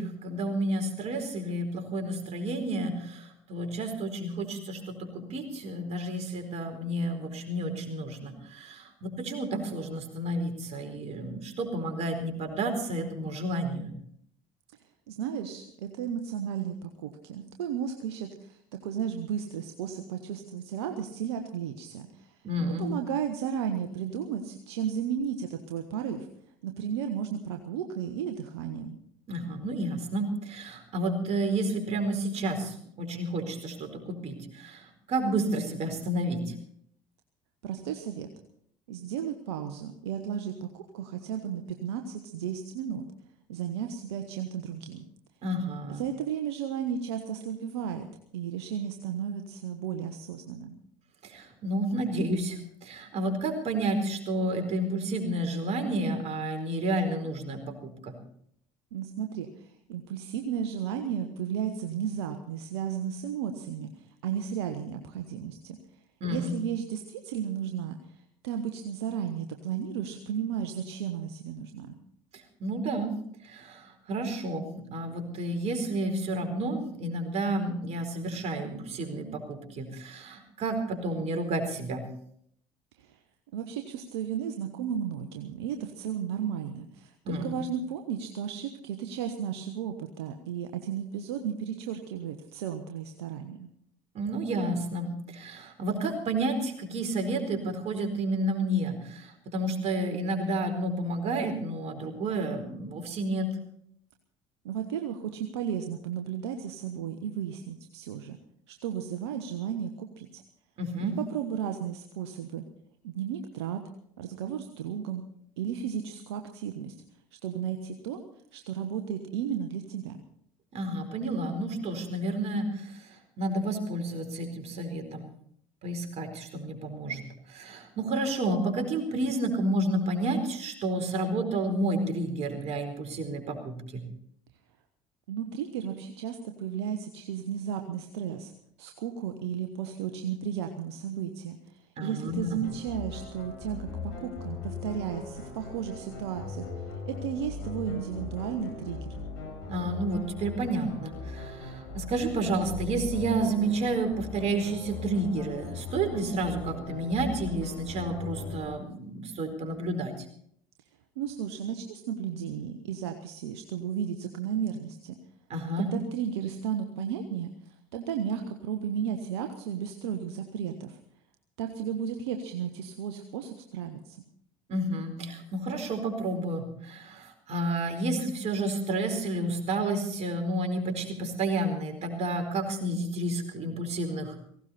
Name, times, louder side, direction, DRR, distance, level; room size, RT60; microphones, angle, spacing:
voice 1, 0.0-13.9 22.4-22.9 29.3-36.4 45.4-46.0 51.2-58.1 66.2-66.6 72.6-73.1 73.4-82.0 87.2-87.6 94.1-103.5 110.8-111.2 120.7-123.1 123.4-125.3 125.8-127.2 127.5-134.0 142.0-142.6 149.7-160.1 165.5-165.9 174.7-184.4, right 1 dB, 55° right, 5 dB, 4.5 m, -31 dB
voice 2, 15.1-22.3 22.8-26.3 26.6-29.0 37.6-38.3 38.9-43.0 43.5-45.0 45.9-48.1 48.3-50.8 58.9-63.9 64.2-65.8 66.3-68.0 68.4-71.9 83.0-83.1 83.5-93.7 104.6-108.4 108.7-110.4 111.0-112.6 113.0-113.8 114.2-115.2 115.6-116.9 117.4-118.2 118.5-120.2 135.3-138.5 138.8-141.6 142.0-146.7 147.1-149.1 161.2-165.2 165.7-171.0 171.6-174.2, right 8 dB, 85° right, 4 dB, 1.2 m, -34 dB
sound 1, 142.6-158.7, left 4 dB, 80° left, 6.0 m, -39 dB
18.0 x 16.5 x 4.3 m, 0.67 s
hypercardioid pair, 65°, 14 cm